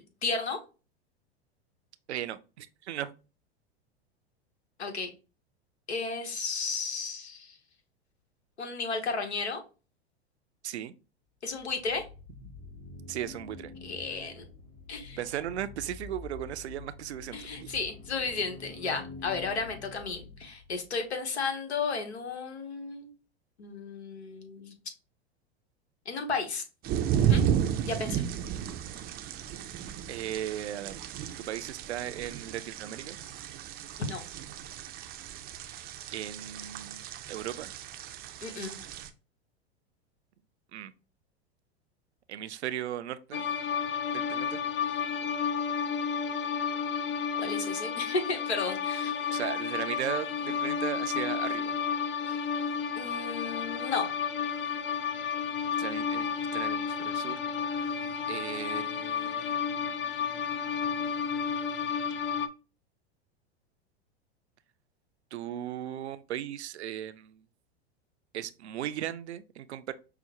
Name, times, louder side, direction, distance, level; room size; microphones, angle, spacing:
voice 1, 0.2-0.6 4.8-5.1 5.9-7.6 8.6-9.6 11.4-12.0 13.8-14.4 14.9-15.2 17.3-23.1 23.6-24.7 26.0-26.6 27.2-27.4 27.9-28.2 34.1-34.2 38.4-38.8 47.4-49.1 52.3-52.4 53.0-54.1, left 4 dB, 90° left, 1.0 m, -33 dB
voice 2, 2.1-3.1 10.6-10.9 13.1-13.7 15.2-17.7 30.1-31.0 31.4-33.2 36.1-37.0 37.3-37.7 40.7-40.9 42.3-43.4 44.1-44.6 49.3-51.7 55.8-57.4 57.6-58.0 58.3-59.6 65.3-67.4 68.3-69.9, right 11 dB, 85° right, 0.5 m, -37 dB
sound 1, 11.5-20.9, left 3 dB, 20° left, 1.0 m, -47 dB
sound 2, 26.8-39.1, right 9 dB, 30° right, 0.4 m, -33 dB
sound 3, 43.3-62.5, left 7 dB, 55° left, 0.6 m, -32 dB
5.7 x 2.1 x 2.7 m
hypercardioid pair, 100°, 32 cm